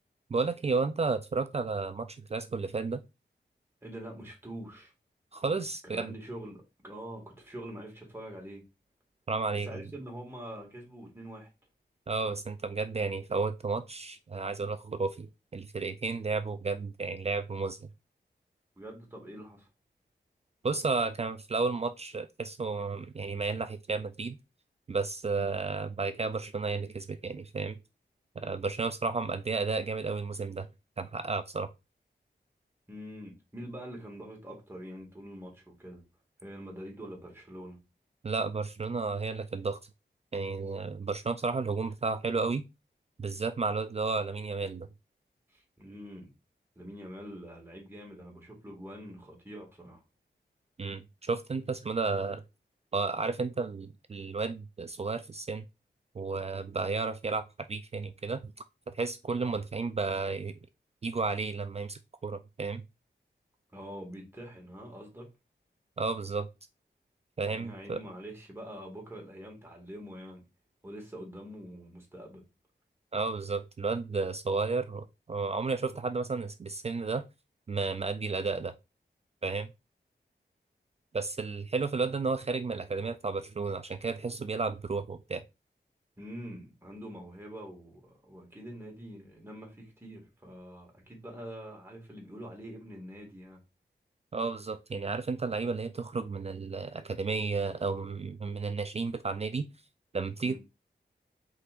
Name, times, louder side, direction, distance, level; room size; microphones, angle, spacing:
voice 1, 0.3-3.0 5.3-6.1 9.3-9.8 12.1-17.9 20.6-24.4 24.9-27.8 28.4-30.7 31.0-31.7 38.2-39.8 40.3-42.6 43.2-44.9 50.8-52.4 52.9-55.6 56.2-57.4 57.7-58.5 58.9-60.5 61.0-62.8 66.0-66.5 67.4-68.0 73.1-77.2 77.7-78.7 79.4-79.7 81.1-85.4 94.3-99.7 100.1-100.6, right 4 dB, 35° right, 0.3 m, -32 dB
voice 2, 3.8-4.9 5.9-8.6 9.5-11.5 18.8-19.7 32.9-36.0 36.4-37.8 45.5-46.3 46.8-50.0 63.7-65.3 67.5-70.4 70.8-72.4 86.2-93.6 100.4-100.6, equal, 15° right, 1.9 m, -45 dB
5.5 x 3.9 x 2.5 m
wide cardioid pair, 100°, 18 cm